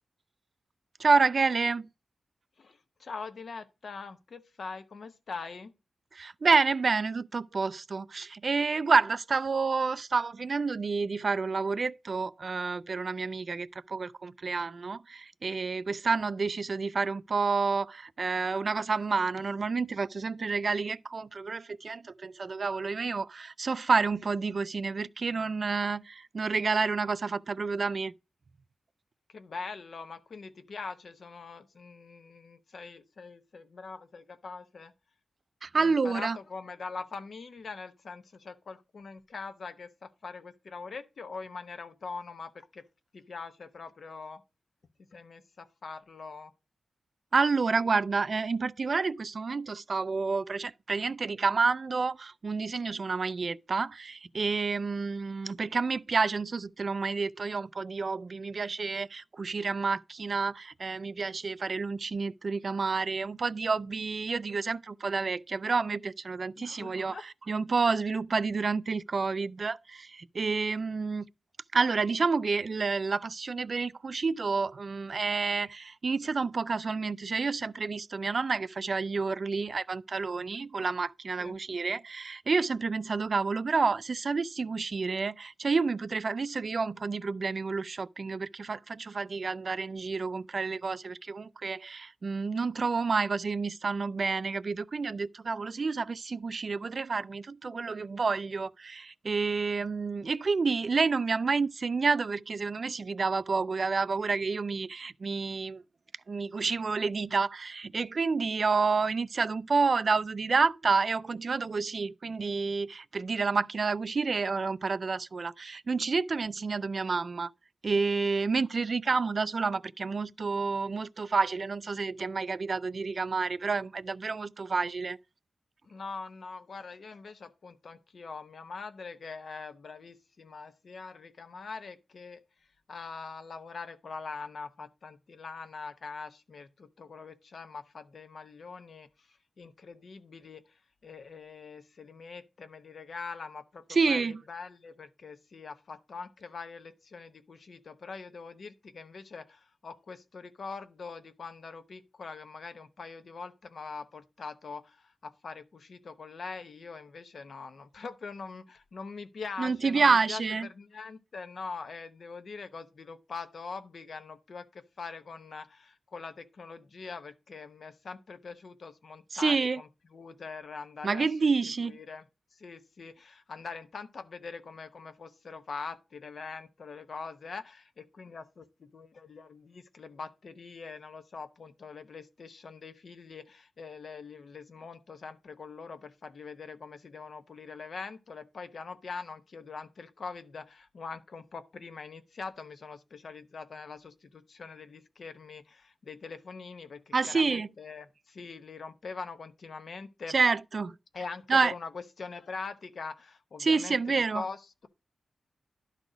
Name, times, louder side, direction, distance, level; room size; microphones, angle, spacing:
voice 1, 1.0-1.9 6.1-28.1 35.6-36.4 47.3-71.3 71.7-105.8 106.3-117.5 117.8-125.2 143.9-144.4 159.6-160.7 169.3-169.8 171.0-172.0 197.1-197.7 200.3-200.9 201.5-201.7 203.6-204.4, right 4 dB, 45° right, 0.3 m, -29 dB
voice 2, 2.6-5.7 29.3-34.9 35.7-42.8 43.1-44.4 45.1-46.5 66.6-67.2 81.4-81.6 125.8-132.4 132.9-140.6 141.0-171.3 171.8-172.2 172.5-200.4 201.1-204.9, left 4 dB, 60° left, 0.9 m, -43 dB
11.5 x 4.1 x 4.9 m
wide cardioid pair, 175°, 0 cm